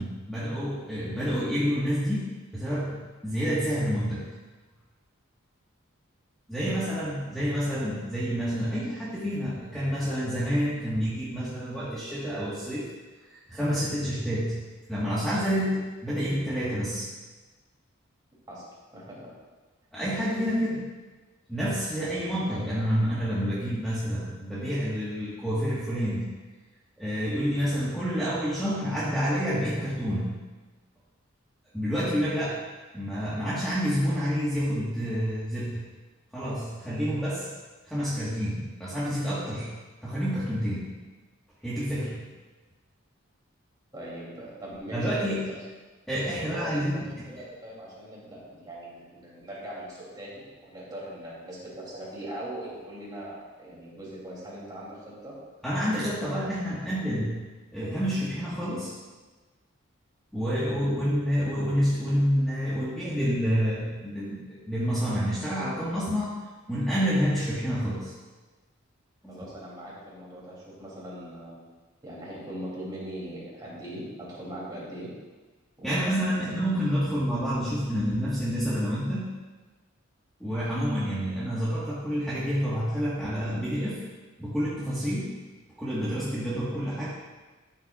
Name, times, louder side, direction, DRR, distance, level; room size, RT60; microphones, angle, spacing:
voice 1, 0.0-4.3 6.5-12.9 13.3-14.6 14.9-17.1 19.9-20.9 21.5-26.3 27.0-30.4 31.7-32.6 32.9-35.8 36.3-37.5 37.9-39.8 40.0-41.0 41.6-42.2 44.9-45.5 46.1-47.3 55.6-57.5 57.7-58.9 60.3-68.1 69.2-69.4 75.8-79.3 80.4-84.0 84.4-85.3 85.8-87.1, equal, ahead, -10 dB, 1.4 m, -28 dB
voice 2, 18.9-19.3 22.1-22.2 43.9-45.6 46.4-55.4 69.3-71.6 72.0-75.1 75.8-76.5, right 1 dB, 20° right, -6 dB, 2.8 m, -40 dB
12.5 x 7.4 x 2.4 m, 1.3 s
head